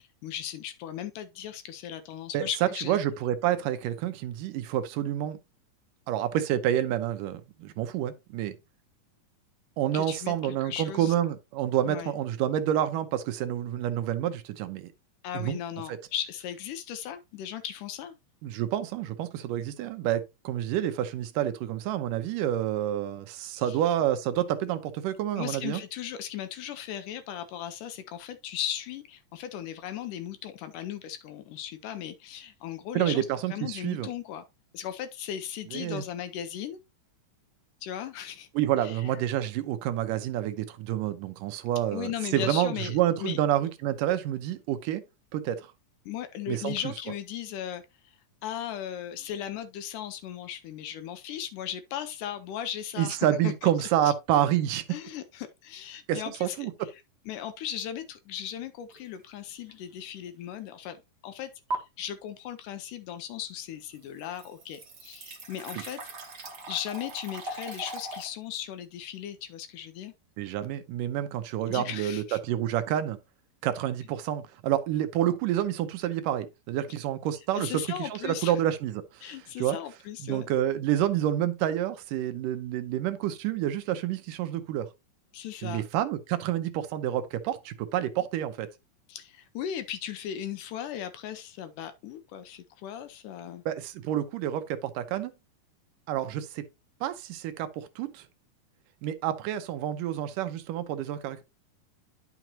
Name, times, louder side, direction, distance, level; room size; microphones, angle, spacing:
voice 1, 0.2-3.0 9.9-11.1 11.8-12.1 15.2-18.2 23.7-23.8 25.4-33.3 33.5-34.4 34.7-36.8 37.8-38.5 38.8-39.1 41.9-43.4 46.1-48.1 48.4-53.2 53.4-53.7 54.0-54.1 54.9-56.9 57.3-61.0 61.2-66.0 66.7-70.1 71.7-72.4 77.6-78.5 79.2-80.5 85.3-85.8 89.1-93.6, left 10 dB, 80° left, 2.0 m, -37 dB
voice 2, 2.9-5.4 6.1-8.6 9.8-14.9 15.3-15.6 15.9-16.0 18.4-25.8 33.0-34.1 35.7-36.0 38.5-45.0 45.3-45.7 46.5-46.7 53.0-54.8 56.1-56.7 70.4-73.2 73.6-79.8 80.2-84.9 85.6-88.7 93.7-95.3 96.1-96.7 97.0-98.3 99.0-101.4, right 11 dB, 80° right, 2.2 m, -28 dB
sound 1, 58.9-59.2 59.7-59.8 61.7-61.8 63.6-63.7 64.0-68.3, right 2 dB, 50° right, 1.2 m, -39 dB
10.0 x 6.0 x 2.8 m
omnidirectional pair, 4.0 m